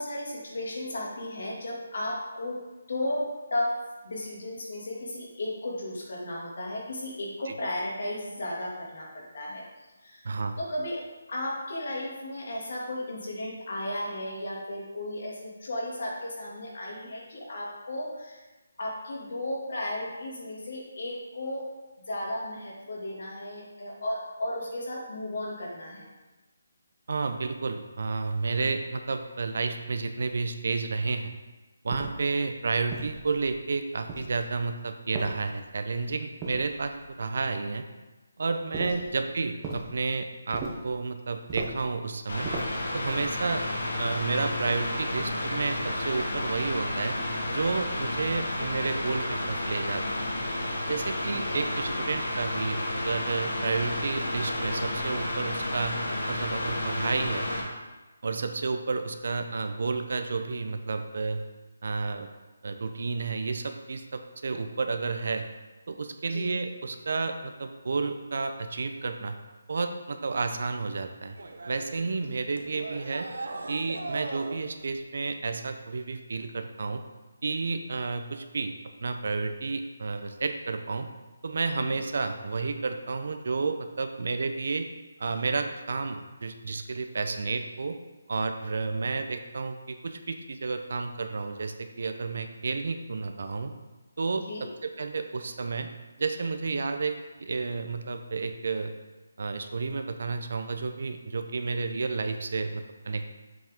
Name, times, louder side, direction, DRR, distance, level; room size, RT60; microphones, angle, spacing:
voice 1, 0.0-2.6 2.9-3.3 3.5-3.7 4.0-9.6 10.0-10.3 10.6-11.0 11.3-18.4 18.8-21.6 22.1-26.1 38.9-39.0 51.5-51.6 66.2-66.5 81.9-82.0 94.5-94.7, left 1 dB, 55° left, -3 dB, 2.1 m, -34 dB
voice 2, 10.2-10.6 27.1-31.3 31.8-37.8 38.4-42.5 42.9-43.6 44.0-47.2 47.5-50.3 50.9-56.0 56.3-57.5 58.2-61.4 61.8-62.3 62.6-65.5 65.9-69.4 69.7-71.4 71.7-73.3 73.7-77.0 77.4-78.7 79.0-81.1 81.4-84.9 85.2-88.0 88.3-93.7 94.2-95.9 96.2-98.9 99.4-103.3, right 4 dB, 55° right, 7 dB, 0.6 m, -31 dB
sound 1, 31.9-32.3 32.9-33.6 34.1-34.6 35.1-35.8 36.4-37.1 38.7-39.1 39.6-39.9 40.5-40.9 41.5-41.9 42.4-42.9, right 3 dB, 15° right, 0.7 m, -37 dB
Mechanical fan, 42.3-57.6, left 1 dB, 80° left, 1.9 m, -31 dB
sound 2, 71.4-74.9, right 2 dB, 80° right, 0.8 m, -39 dB
7.3 x 5.9 x 3.6 m, 1.2 s
hypercardioid pair, 175°, 0 cm